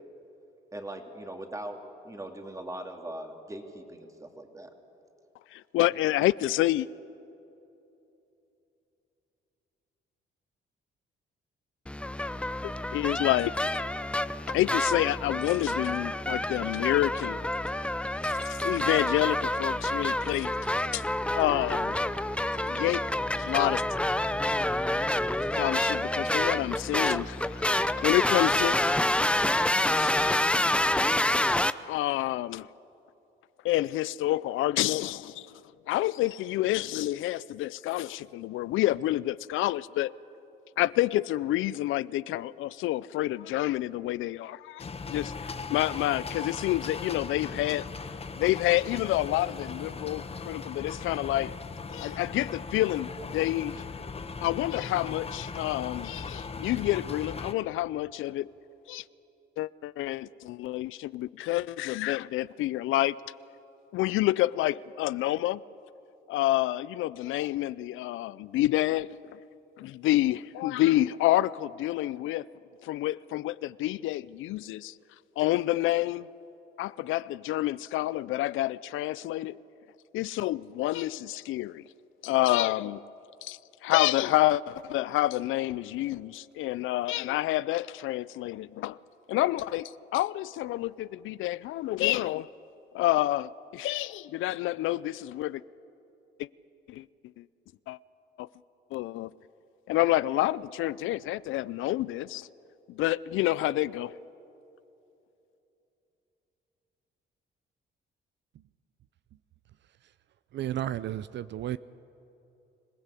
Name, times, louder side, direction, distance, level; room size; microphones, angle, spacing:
voice 1, 0.7-1.8 2.0-4.7, right 1 dB, 15° right, 2.5 m, -40 dB
voice 2, 5.5-6.9 12.9-13.8 14.5-17.4 18.2-20.6 20.9-21.1 21.3-22.0 22.6-23.0 23.4-23.8 25.5-28.8 30.0-30.2 31.9-32.7 33.6-35.6 35.9-40.1 40.8-47.9 48.4-51.5 51.9-53.8 54.4-58.5 58.9-59.0 59.6-63.2 63.9-65.6 66.3-69.1 69.8-72.5 72.8-74.9 75.4-76.3 76.8-79.6 80.1-81.8 82.2-83.0 83.4-89.0 89.3-92.5 92.9-95.6 96.4-96.5 96.9-97.0 97.4-97.5 97.9-98.0 98.4-98.5 98.9-99.3 99.9-102.5 102.9-104.1, left 15 dB, 85° left, 0.5 m, -28 dB
sound 1, 11.9-31.7, left 1 dB, 5° left, 0.6 m, -28 dB
sound 2, 44.8-57.5, left 4 dB, 30° left, 1.1 m, -39 dB
voice 3, 110.5-111.8, right 12 dB, 65° right, 0.5 m, -32 dB
26.0 x 17.0 x 8.3 m
cardioid pair, 90°, 20 cm